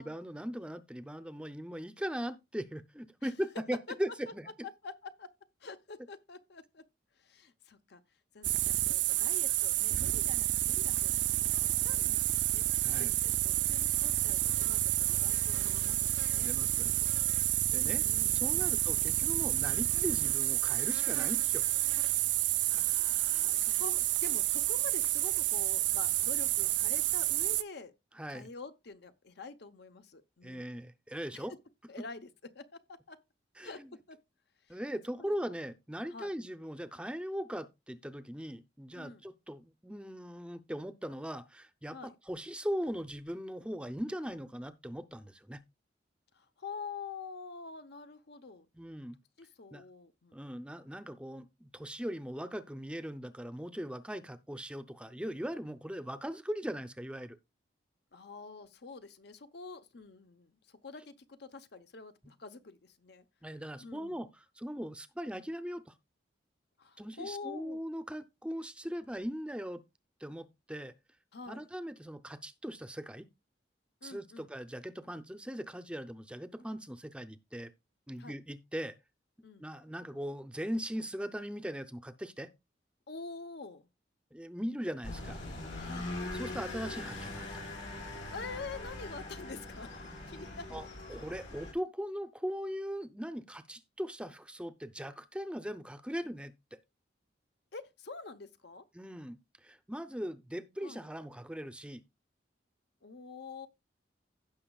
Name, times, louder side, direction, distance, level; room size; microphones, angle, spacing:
voice 1, 0.0-4.5 9.2-9.3 11.5-11.6 12.8-13.1 16.4-17.1 17.7-18.0 18.4-21.6 28.2-28.5 30.4-31.5 33.6-33.9 34.7-42.0 42.3-45.6 48.7-49.2 49.7-49.8 50.3-57.4 63.4-64.3 64.6-65.9 67.0-69.8 70.2-70.9 71.5-73.3 74.0-77.7 78.1-78.9 79.6-82.5 84.3-85.4 86.3-87.7 90.7-96.8 98.9-102.0, equal, 5° right, 0.6 m, -39 dB
voice 2, 4.6-5.3 5.6-6.8 7.2-8.0 8.3-12.2 12.5-12.6 12.9-16.6 17.8-18.8 22.3-22.4 22.7-27.9 28.3-30.7 31.3-31.4 31.9-32.3 32.5-33.2 33.6-34.2 34.7-35.3 36.1-36.3 38.9-39.2 41.9-42.1 46.3-48.7 49.4-50.4 58.1-63.2 63.8-64.2 66.8-67.8 71.3-71.7 74.0-74.5 78.2-78.4 79.4-79.7 83.1-83.8 85.8-86.1 88.3-89.9 90.3-90.8 97.7-98.9 100.8-101.0 103.0-103.7, left 4 dB, 65° left, 0.8 m, -47 dB
Swamp Ambience, 8.4-27.6, right 16 dB, 70° right, 0.5 m, -29 dB
sound 1, 85.0-91.7, left 2 dB, 85° left, 3.4 m, -42 dB
16.0 x 6.0 x 2.3 m
head